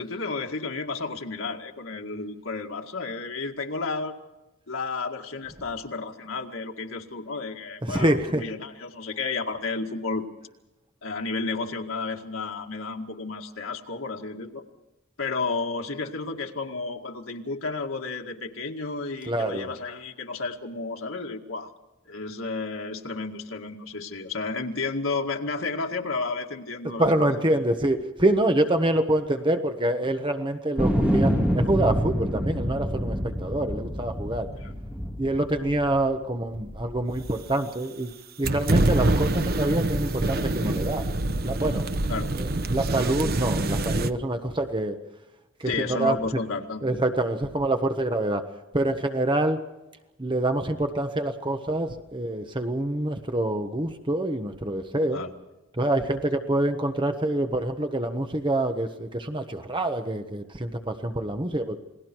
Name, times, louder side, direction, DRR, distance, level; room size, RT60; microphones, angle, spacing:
voice 1, 0.0-4.1 4.7-10.3 11.0-14.6 15.2-21.7 22.1-27.4 34.6-34.7 42.1-42.3 45.6-47.0 55.1-55.3, left 3 dB, 85° left, 2 dB, 2.1 m, -32 dB
voice 2, 7.8-8.4 19.3-19.7 27.0-34.5 35.2-38.1 38.4-41.0 41.4-41.9 42.4-45.0 45.6-46.2 46.8-48.4 48.7-49.6 50.2-55.2 55.8-61.8, right 1 dB, 25° right, 6 dB, 1.2 m, -26 dB
sound 1, 30.8-36.0 36.5-37.3, equal, 5° right, 3.0 m, -27 dB
sound 2, 38.4-44.1, right 2 dB, 50° right, 1.0 m, -25 dB
29.0 x 20.5 x 4.6 m, 1.0 s
head